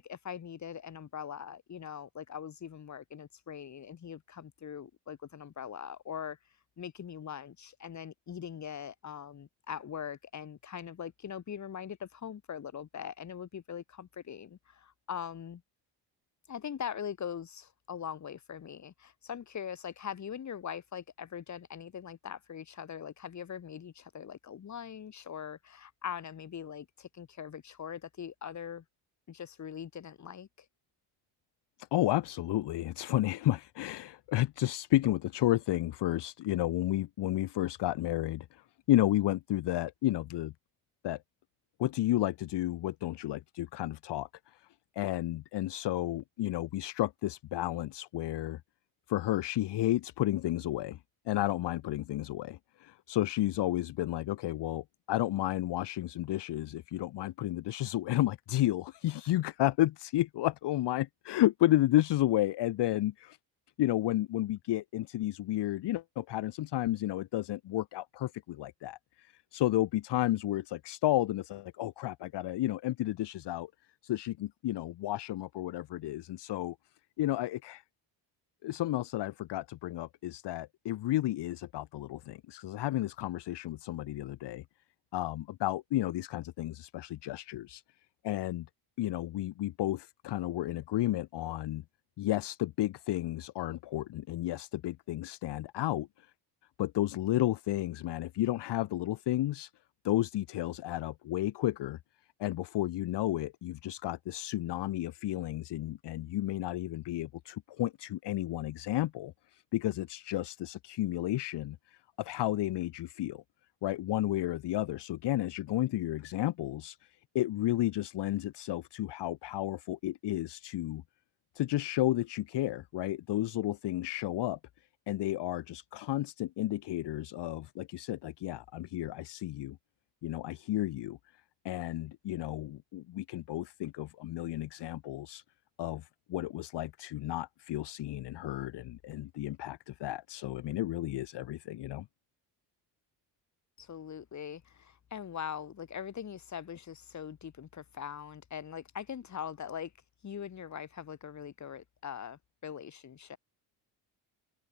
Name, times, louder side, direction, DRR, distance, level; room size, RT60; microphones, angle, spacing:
voice 1, 0.0-15.6 16.5-28.8 29.3-30.7 143.8-149.9 150.2-153.4, left 8 dB, 35° left, 1.1 m, -42 dB
voice 2, 31.9-38.6 38.9-40.5 41.0-41.2 41.8-44.7 45.0-48.6 49.1-51.0 51.3-63.4 63.8-73.7 74.0-76.7 77.2-77.8 78.6-84.6 85.1-87.8 88.2-88.7 89.0-91.8 92.2-96.3 96.8-99.7 100.0-102.0 102.4-113.4 113.8-121.0 121.5-124.6 125.1-129.8 130.2-131.2 131.6-135.4 135.8-142.1, left 14 dB, 55° left, 0.8 m, -32 dB
open air
cardioid pair, 90°, 49 cm